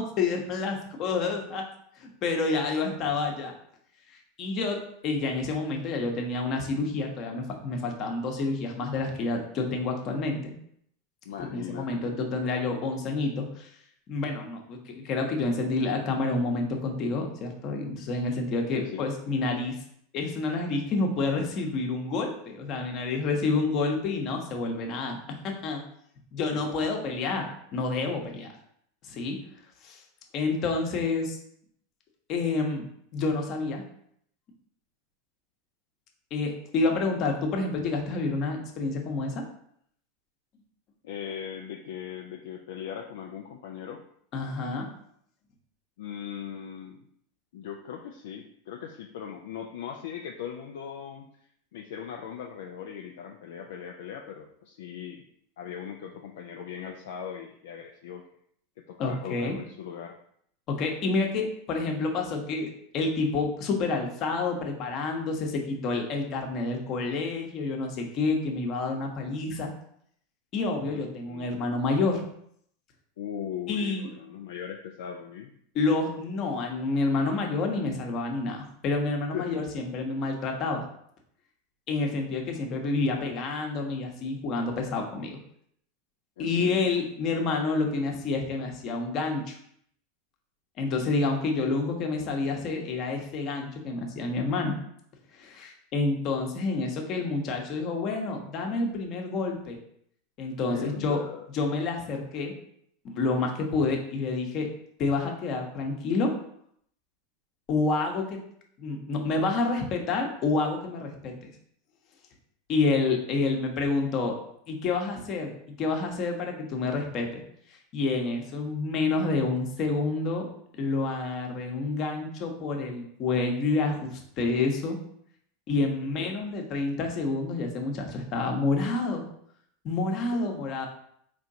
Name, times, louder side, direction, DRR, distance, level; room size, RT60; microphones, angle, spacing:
voice 1, 0.0-1.7 2.0-3.5 4.4-10.5 11.5-13.7 14.1-19.8 20.1-25.8 26.3-28.5 29.0-29.4 29.8-30.0 30.3-31.4 32.3-32.8 33.1-33.8 36.3-39.4 44.3-44.9 59.0-59.6 60.7-69.7 70.5-72.2 73.7-74.1 75.7-80.8 81.9-85.4 86.4-89.6 90.8-94.8 95.3-99.8 100.4-101.2 101.5-102.5 103.0-104.7 105.0-106.3 107.7-108.4 108.8-111.3 112.7-114.4 114.7-117.4 117.7-120.5 120.7-125.0 125.7-129.3 129.8-130.9, left 3 dB, 40° left, 2 dB, 0.9 m, -28 dB
voice 2, 11.2-12.0 18.7-19.1 26.5-26.8 41.0-44.0 46.0-47.0 47.5-51.3 51.7-55.3 55.6-58.2 58.9-60.2 61.4-61.5 70.9-71.6 73.2-75.5 79.3-79.6 86.4-86.9 100.7-101.5 126.2-126.4 130.3-130.7, left 8 dB, 65° left, 2 dB, 0.3 m, -39 dB
4.5 x 3.1 x 2.7 m, 0.68 s
figure-of-eight pair, 85°, 0 cm